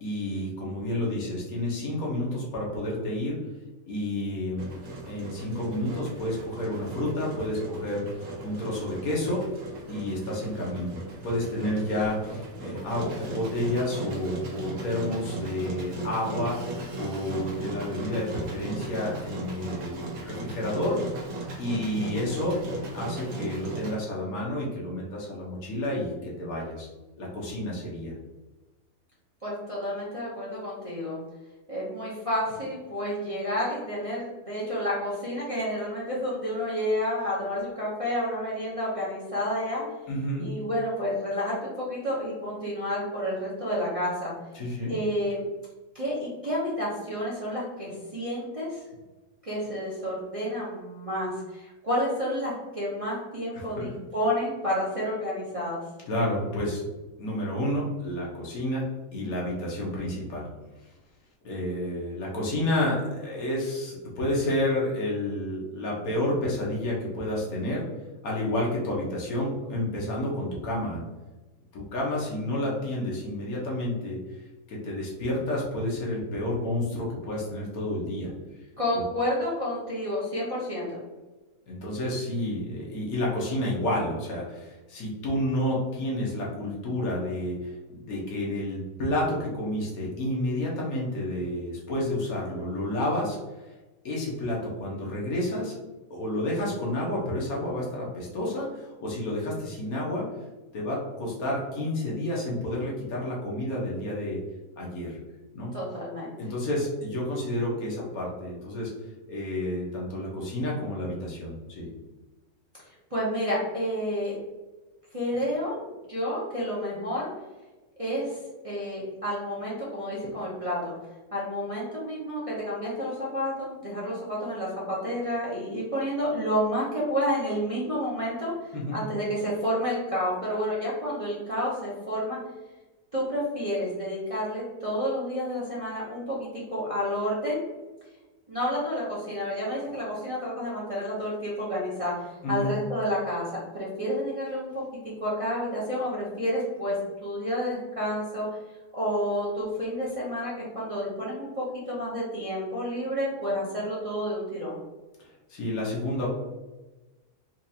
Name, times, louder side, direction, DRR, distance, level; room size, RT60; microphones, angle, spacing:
voice 1, 0.0-3.4 3.9-4.7 5.1-8.0 8.4-9.4 9.9-16.7 16.9-21.0 21.6-22.6 22.9-26.9 27.2-28.1 40.1-40.5 44.5-44.9 53.5-53.9 56.1-56.8 57.2-60.5 61.4-67.9 68.2-71.0 71.7-74.2 74.7-78.3 78.9-79.0 81.7-93.4 94.0-95.8 96.1-100.2 100.7-104.4 104.8-105.2 105.5-105.7 106.4-108.9 109.3-111.9 128.7-129.0 142.4-142.7 155.5-156.3, left 1 dB, 75° left, -4 dB, 1.5 m, -30 dB
Engine, 4.6-24.0, right 2 dB, 75° right, 1.2 m, -37 dB
voice 2, 29.4-31.2 31.7-39.8 40.4-44.3 44.9-45.4 45.9-48.8 49.4-55.8 78.8-81.0 105.7-106.3 113.1-114.4 115.1-117.3 118.0-118.4 118.6-120.9 121.3-128.5 128.9-132.4 133.1-137.6 138.5-144.8 145.2-148.5 148.9-154.8, equal, 30° right, -7 dB, 0.8 m, -30 dB
4.4 x 2.5 x 2.7 m, 1.2 s
omnidirectional pair, 1.5 m